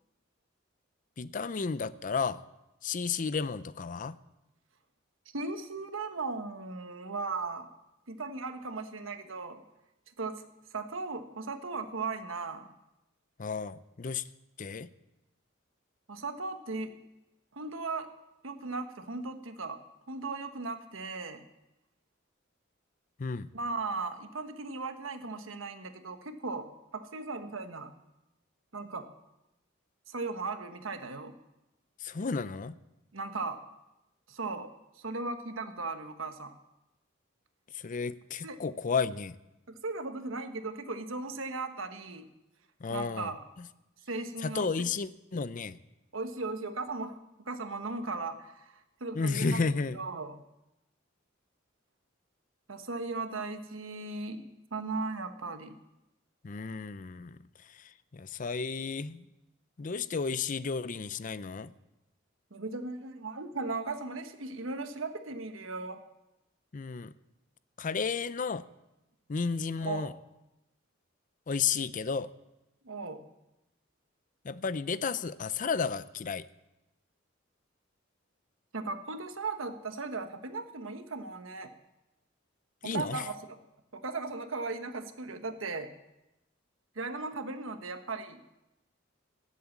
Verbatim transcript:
ビタミンだったら シーシー レモンとかは？ シーシー レモンはビタミンあるかもしれないけど、ちょっと砂糖、お砂糖は怖いな。ああ、どうして？お砂糖って本当は良くなくて、本当っていうか、本当は良くなくて、うん。まあ、一般的に言われてないかもしれないんだけど、結構覚醒剤みたいな、なんか、作用もあるみたいだよ。そうなの？なんか、そう、それは聞いたことある、お母さん。それ覚醒、結構怖いね。覚醒剤ほどじゃないけど、結構依存性があったり、なんああ、か、精神砂糖の、美味しいもんね。美味しい美味しい。お母さんも、お母さんも飲むから、すぐうん。関係ないんだけど、野菜は大事かな、やっぱり。うーん。野菜、どうして美味しい料理にしないの？肉じゃないのにもあるかな。お母さんもレシピいろいろ調べてみるよ。うん。カレーの人参おう、も美味しいけど、おう。やっぱりレタス、あ、サラダが嫌い。じゃあ学校でサラダだったらサラダは食べなくてもいいかもね。お母いいの？さんがその、お母さんがその代わりなんか作るよ。だって、嫌いなもの食べるので、やっぱり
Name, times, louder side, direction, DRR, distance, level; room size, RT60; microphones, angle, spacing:
voice 1, 1.2-2.4 2.8-4.2 13.4-14.2 14.6-14.9 23.2-23.5 32.0-32.8 37.7-39.4 42.8-43.3 44.4-45.8 49.1-50.0 56.4-57.4 57.7-59.2 59.8-61.7 66.7-67.1 67.8-68.6 69.3-70.1 71.5-72.3 74.4-76.4 82.8-83.3, left 5 dB, 40° left, 16 dB, 0.5 m, -32 dB
voice 2, 5.3-7.7 8.1-9.6 10.2-12.7 16.1-16.9 17.5-18.1 18.4-19.8 20.1-21.4 23.5-26.7 26.9-27.9 28.7-29.1 30.1-31.3 33.1-33.6 34.3-34.7 35.0-36.5 38.4-38.6 39.7-42.2 42.9-43.4 44.1-44.7 46.1-49.7 49.9-50.4 52.7-54.4 54.7-55.8 62.5-66.0 69.8-70.1 72.8-73.2 78.7-81.7 82.8-83.6 83.9-85.9 86.9-88.4, right 3 dB, 85° right, 8 dB, 1.3 m, -37 dB
16.5 x 8.4 x 7.2 m, 0.94 s
head